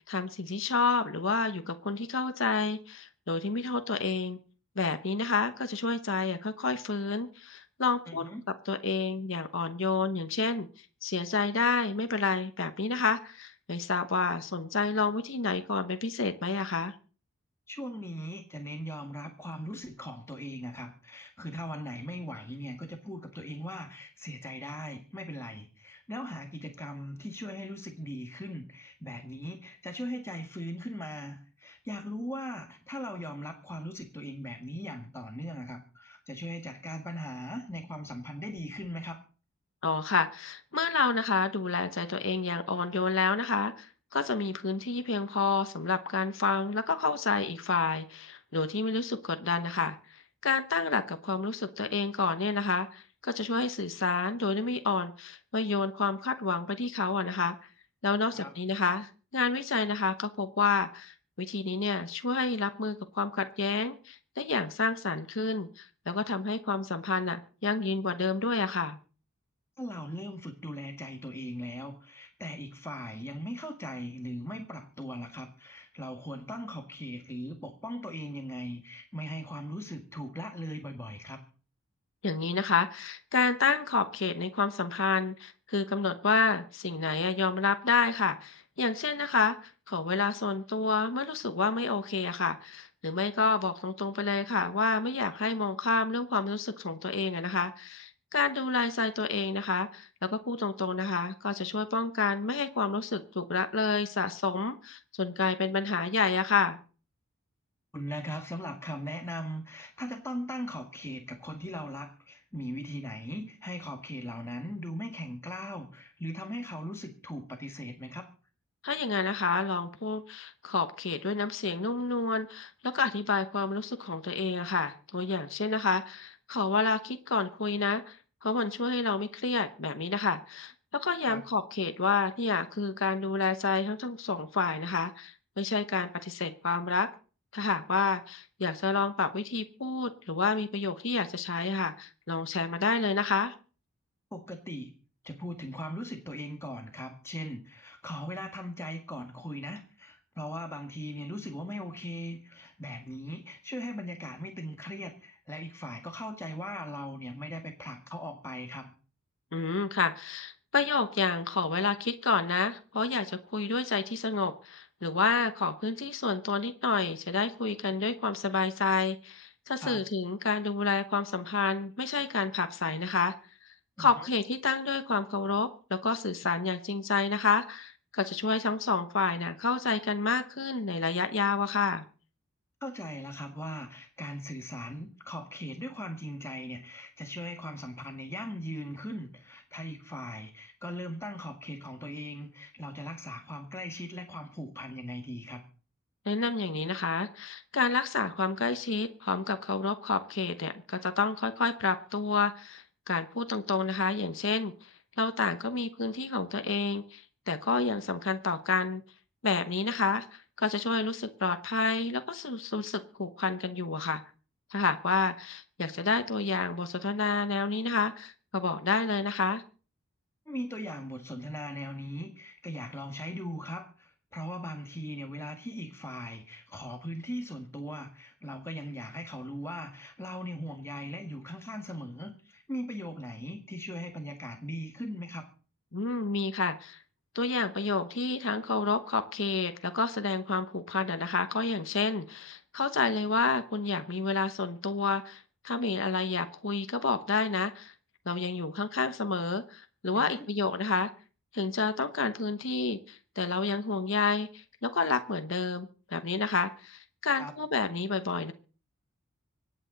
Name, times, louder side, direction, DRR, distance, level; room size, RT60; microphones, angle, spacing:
voice 1, 0.1-4.4 4.8-8.2 8.7-10.7 11.0-16.9 39.8-50.0 50.4-57.5 58.0-69.0 82.2-106.8 118.8-128.2 128.4-137.1 137.5-143.5 159.5-173.3 174.0-182.0 196.3-204.7 205.2-209.0 209.4-210.3 210.6-214.2 214.7-219.6 235.9-237.0 237.3-247.9 248.3-251.1 251.5-258.5, left 4 dB, 65° left, 9 dB, 1.0 m, -29 dB
voice 2, 8.1-8.4 17.7-39.2 58.3-58.5 69.8-81.5 107.9-118.3 131.2-131.4 144.3-144.9 145.2-159.0 169.8-170.0 174.0-174.3 182.8-195.6 209.8-209.9 220.5-235.5 250.1-250.5 257.4-257.5, equal, 10° left, 5 dB, 1.7 m, -39 dB
25.0 x 9.0 x 4.0 m, 0.37 s
head